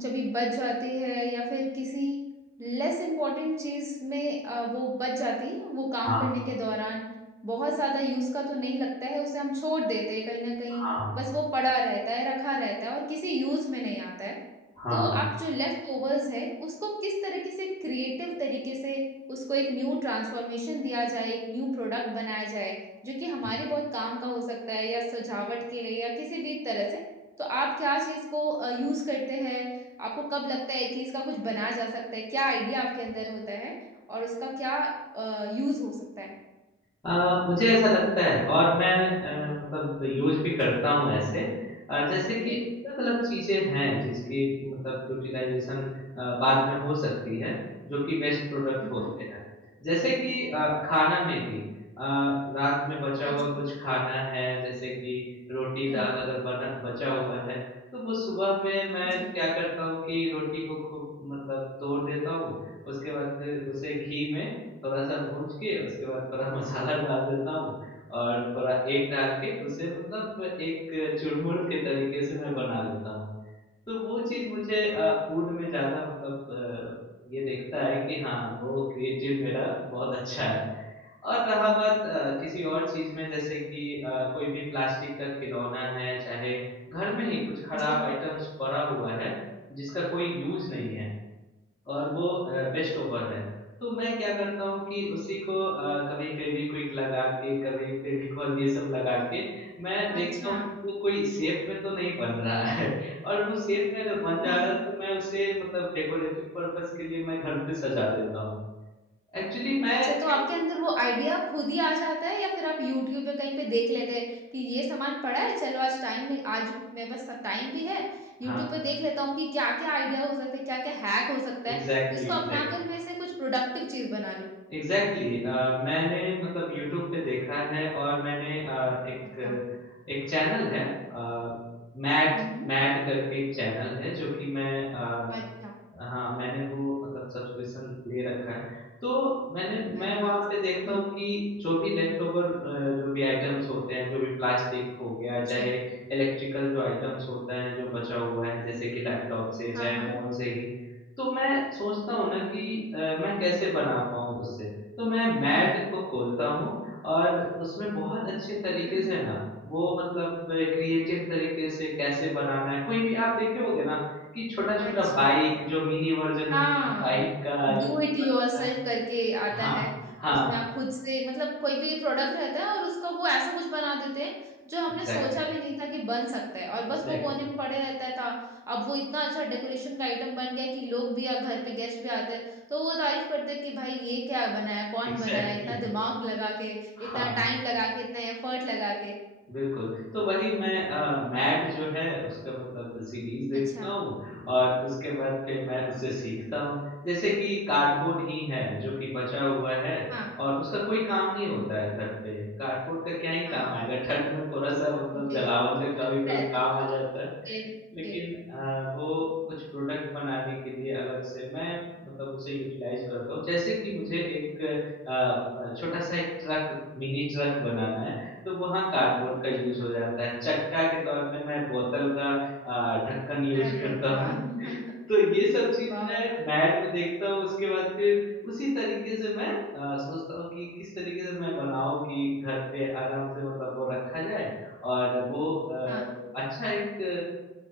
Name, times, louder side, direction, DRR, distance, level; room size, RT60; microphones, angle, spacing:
voice 1, 0.0-2.2 2.6-7.0 7.4-10.8 11.1-14.3 14.9-19.0 19.3-22.7 23.0-27.0 27.4-29.6 30.0-33.7 34.1-36.3 42.4-42.6 48.8-49.1 53.2-53.3 55.9-56.1 59.2-59.3 87.7-87.9 100.1-100.7 104.4-104.8 109.9-121.8 122.1-124.5 129.4-129.6 132.3-132.6 135.3-135.7 140.0-140.4 140.8-141.1 145.6-145.7 149.7-150.1 155.5-155.9 158.9-159.1 164.8-165.3 166.5-167.2 167.7-169.9 170.4-174.3 174.7-178.4 178.7-189.2 193.5-193.9 200.1-200.3 203.5-203.9 205.1-205.5 206.3-206.4 207.5-207.7 208.0-208.2 223.5-224.9 225.9-226.2 235.9-236.1, right 1 dB, 15° right, -1 dB, 0.3 m, -31 dB
voice 2, 10.7-11.1 14.8-15.1 37.0-47.6 47.8-49.4 49.8-51.6 52.0-57.6 57.9-62.5 62.8-64.5 64.8-67.7 68.1-73.2 73.9-76.9 77.2-80.8 81.2-86.6 86.9-89.3 89.7-91.1 91.9-93.4 93.8-106.3 106.5-108.5 109.3-110.1 118.5-118.6 121.7-122.6 124.7-131.6 131.9-132.4 132.6-135.3 135.9-150.7 151.2-154.7 155.0-159.4 159.6-164.0 164.3-166.6 167.0-167.8 168.5-168.6 169.5-169.8 170.2-170.5 175.0-175.2 177.0-177.2 185.3-185.8 187.0-187.4 189.5-207.5 207.9-214.8 215.0-224.8 225.1-237.2, left 1 dB, 25° left, -11 dB, 0.6 m, -29 dB
2.5 x 2.1 x 2.4 m, 1.1 s
head